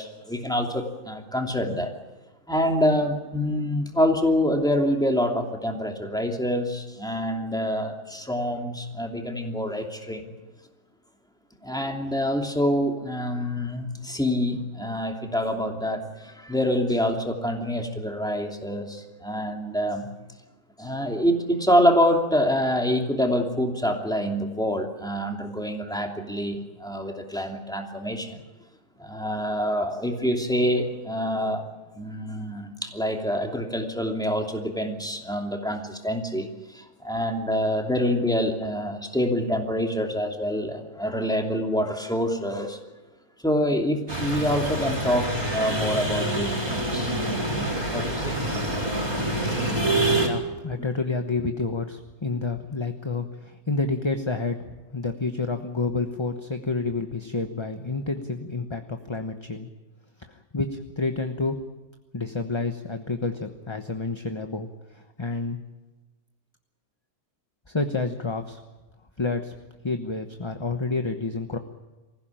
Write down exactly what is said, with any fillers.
we can also uh, consider that. And uh, mm, also there will be a lot of uh, temperature rises and uh, storms uh, becoming more extreme. And also um, sea, uh, if we talk about that, there will be also continuous to the rises. And um, uh, it, it's all about uh, equitable food supply in the world uh, undergoing rapidly uh, with the climate transformation. Uh, if you say uh, mm, like uh, agricultural may also depends on the consistency. And uh, there will be a, uh, stable temperatures as well, uh, reliable water sources. So if we also can talk uh, more about these things, what do you say? Yeah, I totally agree with your words. In the like uh, in the decades ahead, the future of global food security will be shaped by intensive impact of climate change, which threaten to destabilize agriculture, as I mentioned above, and such as droughts, floods, heat waves are already reducing crop.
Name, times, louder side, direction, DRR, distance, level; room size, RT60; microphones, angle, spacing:
voice 1, 0.0-1.9 2.5-10.3 11.6-20.1 20.8-28.4 29.0-31.6 31.9-42.8 43.4-47.1 47.5-48.4 49.4-49.6, equal, ahead, 2 dB, 2.8 m, -26 dB
Allahabad Traffic, 44.1-50.3, right 1 dB, 15° right, 3.9 m, -26 dB
voice 2, 50.1-54.6 54.9-59.7 60.2-61.6 62.1-65.6 67.7-68.6 69.2-69.5 69.8-71.6, left 3 dB, 20° left, 6 dB, 1.0 m, -29 dB
24.5 x 16.0 x 9.0 m, 1.2 s
omnidirectional pair, 1.6 m